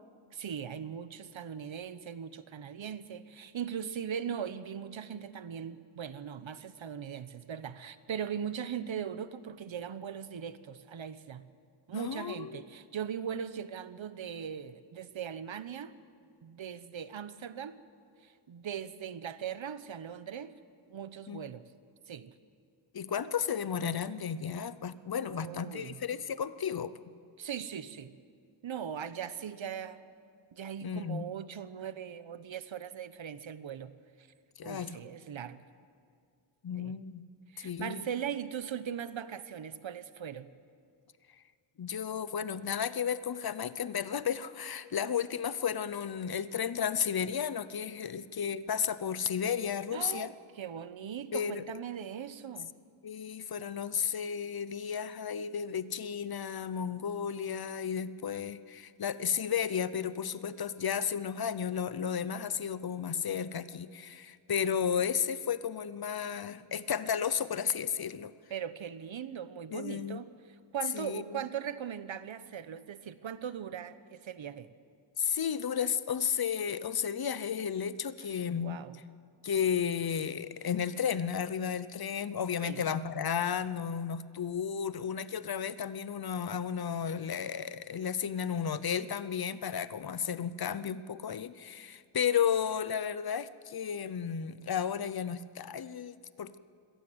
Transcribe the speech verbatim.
Sí, hay mucho estadounidense, hay mucho canadiense, inclusive no, y vi mucha gente también, bueno, no, más estadounidenses, ¿verdad? Pero vi mucha gente de Europa porque llegan vuelos directos a la isla, mucha gente. Oh, Yo vi vuelos llegando de, desde Alemania, desde Ámsterdam, desde Inglaterra, o sea, Londres, muchos mm. vuelos, sí. ¿Y cuánto se demorarán de allá? Bas- Bueno, bastante diferencia contigo. Sí, sí, sí. No, allá sí ya, ya hay como Mm, ocho, nueve o diez horas de diferencia el vuelo. Uy, sí, claro. es largo. Sí. Mm, sí. Marcela, ¿y tus últimas vacaciones cuáles fueron? Yo, bueno, nada que ver con Jamaica en verdad, pero las últimas fueron un- el tren transiberiano, que es el que pasa por Siberia, Rusia. ¡Ah! ¡Qué bonito! Pero, Cuéntame de eso. sí, fueron once días ahí desde China, Mongolia y después la, Siberia, pero por supuesto ya hace unos años, lo, lo demás ha sido como más cerca aquí. Pero ese fue como el más escandaloso, por así decirlo. Pero qué lindo, muy Eh, bonito. ¿Cuánto, sí, cuánto es recomendable hacerlo? Es decir, ¿cuánto dura ese viaje? sí, duras once once días. Es el hecho que, Wow. que en el tren, arriba del tren, obviamente van Sí. parando, unos tours, una que otra vez también uno, a uno le, le asignan un hotel también para como hacer un cambio un poco ahí. Pero la verdad es que mm, ahora ya no está el,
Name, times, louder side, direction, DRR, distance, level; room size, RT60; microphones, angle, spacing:
voice 1, 0.3-11.4 11.9-15.9 16.4-17.8 18.2-20.5 20.9-21.7 22.1-22.3 25.3-26.0 27.4-28.1 28.6-30.0 30.5-33.9 34.6-35.6 36.8-36.9 37.5-40.5 49.9-52.7 68.5-74.7 78.6-79.0 82.6-82.8, right 8 dB, 65° right, 13 dB, 1.0 m, -39 dB
voice 2, 11.9-12.6 21.3-21.4 22.9-26.9 30.8-31.3 34.6-35.0 36.6-37.2 37.6-38.1 41.8-50.3 51.3-51.6 53.0-68.3 69.7-70.2 70.9-71.4 75.2-78.8 79.4-96.6, left 7 dB, 50° left, 16 dB, 0.7 m, -33 dB
24.5 x 17.5 x 7.9 m, 2.2 s
wide cardioid pair, 145°, 49 cm